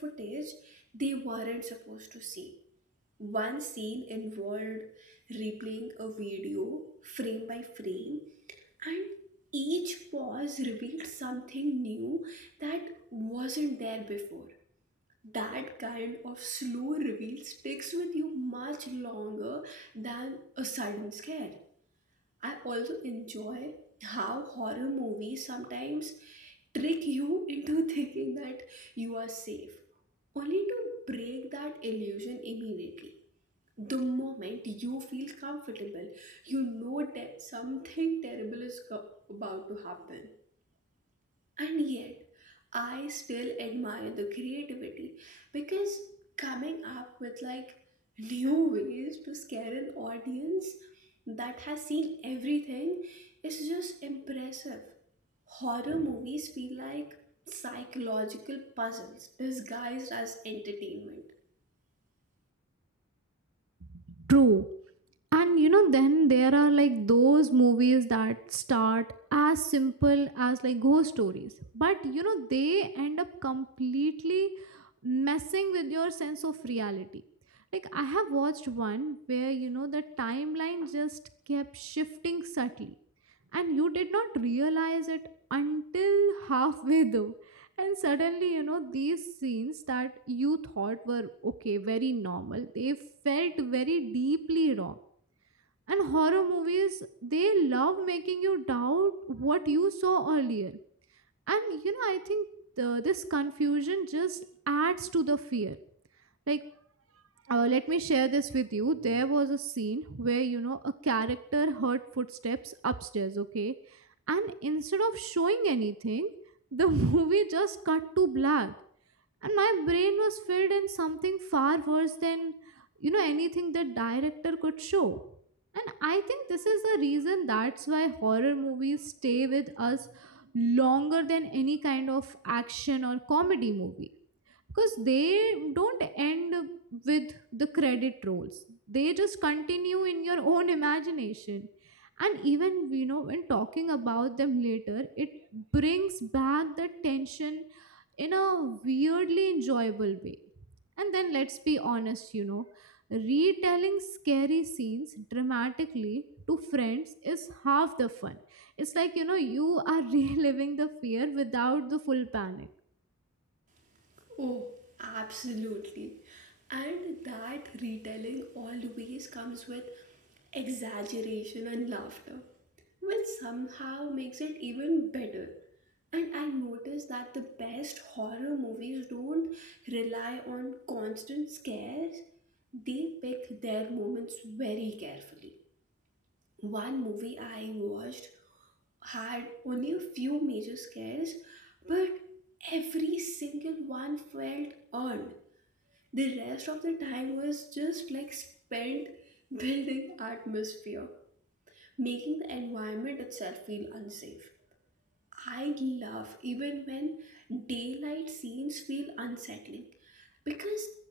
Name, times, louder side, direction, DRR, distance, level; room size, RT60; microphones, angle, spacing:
voice 1, 0.0-2.5 3.2-8.2 8.5-9.1 9.5-14.5 15.2-21.5 22.4-23.7 24.0-29.7 30.3-33.1 33.8-39.0 39.3-40.3 41.6-46.0 46.4-47.7 48.2-50.7 51.3-54.8 55.5-57.1 57.5-61.2 164.3-164.7 165.0-170.2 170.5-172.4 173.0-175.5 176.1-182.2 182.7-185.5 186.6-188.2 189.0-192.2 192.6-195.3 196.1-198.4 198.7-199.2 199.5-201.1 201.8-204.5 205.3-210.9, right 1 dB, 40° right, 4 dB, 4.8 m, -36 dB
voice 2, 64.3-64.7 65.3-69.0 69.3-77.1 77.7-81.2 81.5-82.9 83.5-85.2 85.5-93.0 93.2-94.9 95.9-100.7 101.5-102.5 102.8-104.4 104.7-105.8 106.5-106.6 107.5-113.7 114.3-116.3 116.7-118.7 119.4-122.5 123.0-125.2 125.7-134.1 134.7-138.6 138.9-141.7 142.2-145.3 145.5-150.4 151.0-156.2 156.5-162.7, right 3 dB, 85° right, 13 dB, 1.0 m, -28 dB
22.5 x 16.0 x 7.7 m, 0.63 s
head